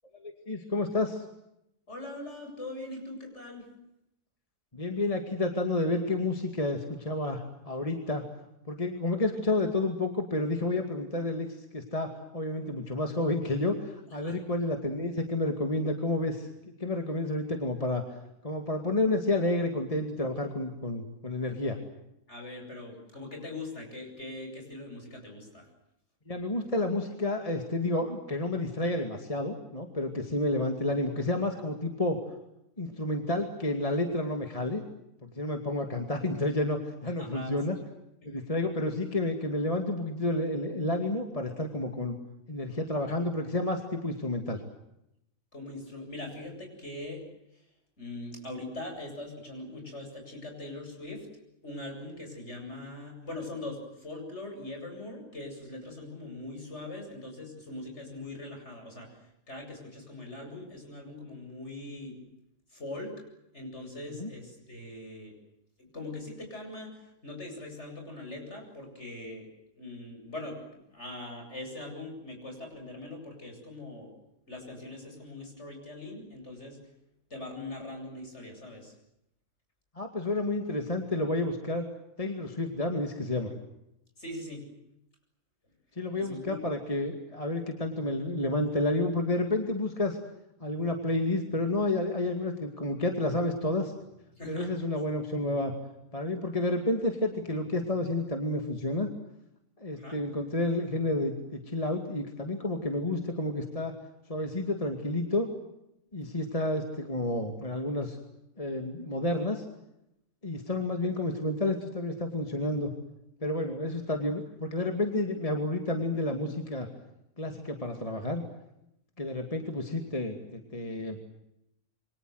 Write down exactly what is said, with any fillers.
Hola Alexis, ¿cómo estás? Hola, hola, ¿todo bien? ¿Y tú qué tal? Bien, bien, aquí tratando de ver qué música escuchaba ahorita, porque como que he escuchado de todo un poco, pero dije voy a preguntarle a Alexis, que está obviamente mucho más joven que yo, a ver cuál es la tendencia, qué me recomienda, cómo ves, qué, qué me recomiendas ahorita como para, como para ponerme así alegre, contento y trabajar con, con, con energía. A ver, pero ¿cómo qué te gusta? ¿Qué, qué, qué estilo de música te gusta? Ya me gusta la música, este, digo, que no me distraiga demasiado, ¿no? Pero que sí me levante el ánimo, que sea más como tipo instrumental, que en la letra no me jale, porque si no me pongo a cantar, entonces ya no, ya no Ajá, funciona, sí. me distraigo, pero sí que me, que me levante un poquitito el, el- el ánimo para estar como con energía trabajando, pero que sea más tipo instrumental. Como instrumento. Mira, fíjate que mm, ahorita he estado escuchando mucho a esta chica Taylor Swift, un álbum que se llama, bueno, son dos, Folklore y Evermore, que sus letras son como muy suaves, entonces su música es muy relajada. O sea, cada que escuchas como el álbum, es un álbum como muy folk, entonces, Ujú. este, como que sí te calma, no te distraes tanto con la letra, porque, mm, bueno, a ese álbum me cuesta aprendérmelo porque es como, las canciones es como un storytelling, entonces te van narrando una historia, ¿sabes? Ah, pues suena muy interesante, lo voy a buscar. Taylor Swift, ya me dice que se llama. Sí, sí, sí. Sí, lo voy a Es buscar muy... para que a ver qué tanto me le- levanta el ánimo, porque de repente buscas alguna playlist, pero no hay, hay algunas que como que ya te las sabes todas, pero esa es una buena opción nueva para mí, porque de repente fíjate que lo que he estado haciendo también me funciona. Este, Ajá. me encontré el género de, de chill out y que también como que me gusta, como que está suavecito, tranquilito, y sí está este, como en algunas eh, modernas, y son más bien como instrumentales, estos también están funcionando. Pero bueno, eso está bien, porque de repente me aburrí también de la música clásica para trabajar, que de repente pues sí te, te, te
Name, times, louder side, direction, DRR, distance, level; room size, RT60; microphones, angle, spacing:
voice 1, 0.2-1.2 4.7-8.2 8.7-11.5 11.7-12.1 12.3-16.5 16.8-18.0 18.4-21.8 26.3-32.2 32.8-34.8 35.2-37.8 38.3-42.2 42.5-44.6 64.1-64.3 80.0-81.8 82.2-83.5 86.0-90.2 90.6-93.9 94.5-95.7 96.1-99.1 99.8-103.9 104.3-105.5 106.1-108.2 108.6-109.6 110.4-112.9 113.4-116.9 117.4-118.4 119.2-121.2, left 2 dB, 25° left, 4 dB, 2.5 m, -30 dB
voice 2, 1.9-3.7 14.2-14.4 22.3-25.7 37.2-37.6 38.2-38.4 45.5-47.2 48.0-51.3 51.6-62.2 62.7-63.1 63.5-65.3 65.8-69.5 69.8-70.6 70.9-74.1 74.5-76.8 77.3-78.9 84.2-84.6 86.1-86.7 94.4-94.7 99.9-100.2, left 2 dB, 55° left, 4 dB, 8.5 m, -41 dB
28.0 x 24.5 x 8.0 m, 0.83 s
omnidirectional pair, 1.4 m